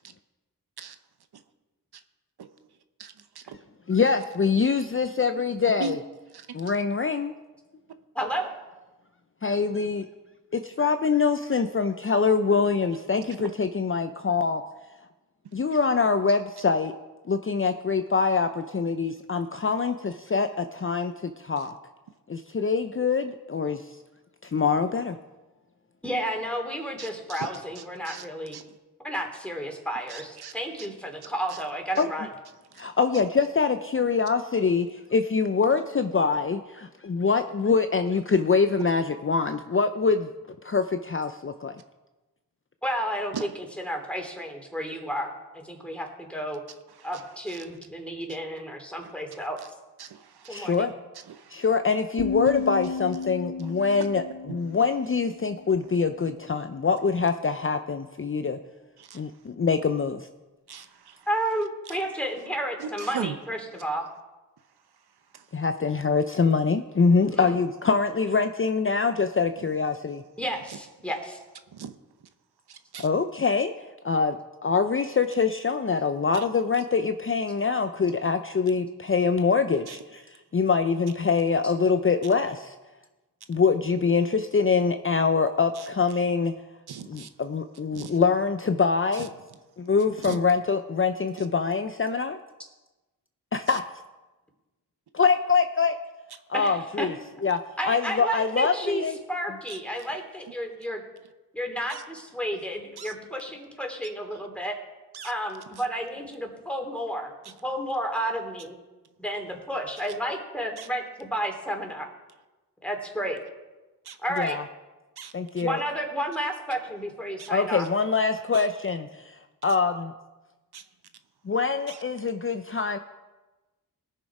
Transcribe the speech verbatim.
Yes, we use this every day. Ring, ring. Hello? Haley, it's Robin Nilsson from Keller Williams. Thank you for taking my call. You were on our website looking at great buy opportunities. I'm calling to set a time to talk. Is today good or is tomorrow better? Yeah, no, we were just browsing. We're not really, we're not serious buyers. Thank you for the call, though. I gotta oh. run. Oh yeah, just out of curiosity, if you were to buy, what would, and you could wave a magic wand, what would a perfect house look like? Well, I don't think it's in our price range where you are. I think we have to go up to Dunedin or someplace else. Sure, sure. And if you were to buy something, when when do you think would be a good time? What would have to happen for you to make a move? Um, we have to inherit some money, first of all. You have to inherit some money. Mm-hmm. Are you currently renting now, just out of curiosity? Yes, yes. Okay. Uh, our research has shown that a lot of the rent that you're paying now could actually pay a mortgage. You might even pay a little bit less. Would you be interested in our upcoming Learn to Buy, Move from rental, renting to buying seminar? Click, click, click. Oh, geez. Yeah. I, I, I, lo- I like I love that she's the... sparky. I like that you're you're you're not dissuaded. You're pushing, pushing a little bit. Um, but I need you to pull more, pull more out of me than the push. I like the Rent to Buy seminar. That's great. All right. Yeah. Thank you. One other, one last question before you sign okay, off. Okay, one last question. Um, when is a good time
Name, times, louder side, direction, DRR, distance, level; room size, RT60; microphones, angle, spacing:
voice 1, 3.9-6.0 6.5-7.3 9.4-10.1 10.5-14.6 15.5-16.9 17.3-21.8 22.3-23.8 24.4-25.2 32.0-32.1 32.8-40.3 40.6-41.8 50.5-50.9 51.5-54.2 54.5-58.6 59.1-60.3 65.5-70.2 73.0-74.4 74.6-80.2 80.5-82.7 83.5-86.5 87.1-89.3 89.8-92.3 93.5-93.8 95.2-95.9 96.5-97.1 97.4-97.6 97.9-99.2 114.4-114.6 115.3-115.8 117.5-119.4 119.6-120.1 121.5-123.0, left 5 dB, 35° left, 8 dB, 0.6 m, -24 dB
voice 2, 6.3-6.7 13.4-13.5 27.0-27.5 27.8-28.2 28.5-28.6 30.1-30.5 31.5-31.6 32.0-32.1 32.7-32.8 43.3-43.5 47.0-47.1 47.5-47.6 49.0-49.1 50.0-50.7 51.3-51.6 53.6-53.7 54.5-54.6 59.0-59.2 60.7-61.3 61.9-62.0 62.8-63.3 65.3-65.4 70.7-70.8 71.7-71.9 72.7-73.1 76.3-76.4 79.9-80.0 85.8-85.9 86.9-87.3 87.9-88.2 89.1-89.3 90.2-90.4 93.7-93.8 99.7-99.8 101.9-102.0 103.0-103.1 105.1-105.3 110.8-110.9 114.1-114.2 115.2-115.3 117.4-117.5 118.5-118.7 120.7-120.8 121.9-122.0, right 6 dB, 75° right, 10 dB, 0.8 m, -38 dB
voice 3, 8.1-8.5 26.0-28.6 29.0-32.3 42.8-43.5 43.8-46.6 47.0-49.6 50.5-50.9 61.3-64.0 67.3-67.5 70.4-71.4 96.5-97.1 97.8-101.0 101.5-104.7 105.2-107.3 107.6-108.8 109.2-112.1 112.8-113.4 114.2-114.6 115.6-117.8, equal, 5° left, 2 dB, 3.0 m, -31 dB
sound 1, 52.2-56.1, left 5 dB, 65° left, 0.8 m, -34 dB
18.5 x 6.4 x 4.9 m, 1.1 s
cardioid pair, 50°, 39 cm